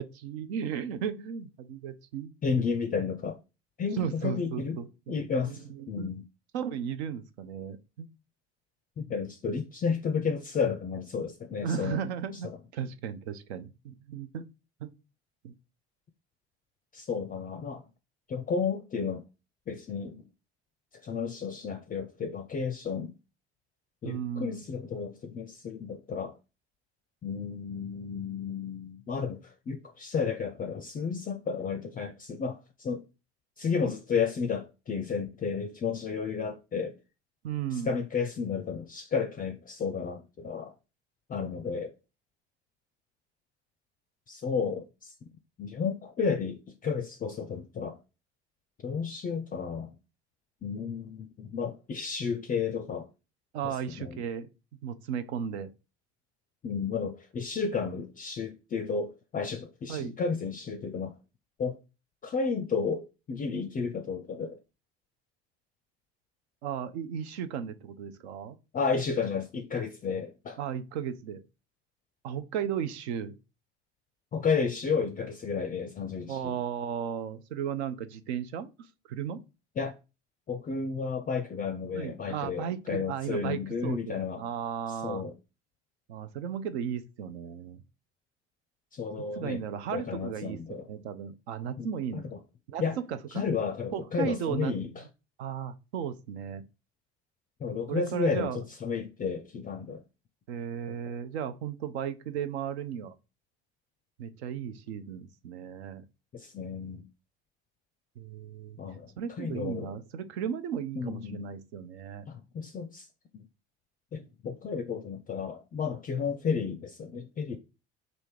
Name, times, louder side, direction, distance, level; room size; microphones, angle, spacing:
voice 1, 0.0-2.7 3.9-4.9 5.5-6.1 6.5-8.1 11.6-14.5 14.8-14.9 15.4-15.5 24.0-24.6 37.4-37.9 53.5-54.5 54.8-55.7 59.9-60.2 66.6-68.6 70.6-71.4 72.2-73.4 76.3-79.4 81.9-85.2 86.1-87.8 89.3-92.2 92.7-92.8 93.1-93.4 93.9-94.7 95.4-96.6 97.9-98.6 100.5-103.2 104.2-106.0 108.2-108.8 109.2-112.3, right 8 dB, 75° right, 0.5 m, -35 dB
voice 2, 2.4-3.4 3.8-4.8 5.1-6.2 9.0-12.0 16.9-17.8 18.3-19.2 19.7-20.2 21.0-23.1 24.0-26.4 27.2-33.0 33.6-37.0 37.9-40.7 41.3-42.0 44.3-45.1 45.6-48.0 48.8-49.9 50.6-53.1 53.6-54.2 56.6-61.1 61.6-61.8 62.2-64.6 68.7-70.6 74.3-76.6 79.8-80.0 80.5-84.4 84.9-85.3 88.9-89.6 89.9-90.9 91.8-92.4 92.8-93.0 93.3-94.9 97.6-100.0 100.9-101.0 106.3-107.0 108.8-109.1 109.4-109.9 111.0-111.4 112.3-113.1 113.3-113.4 114.1-117.6, left 5 dB, 25° left, 0.4 m, -32 dB
3.4 x 2.6 x 4.5 m
hypercardioid pair, 65°, 33 cm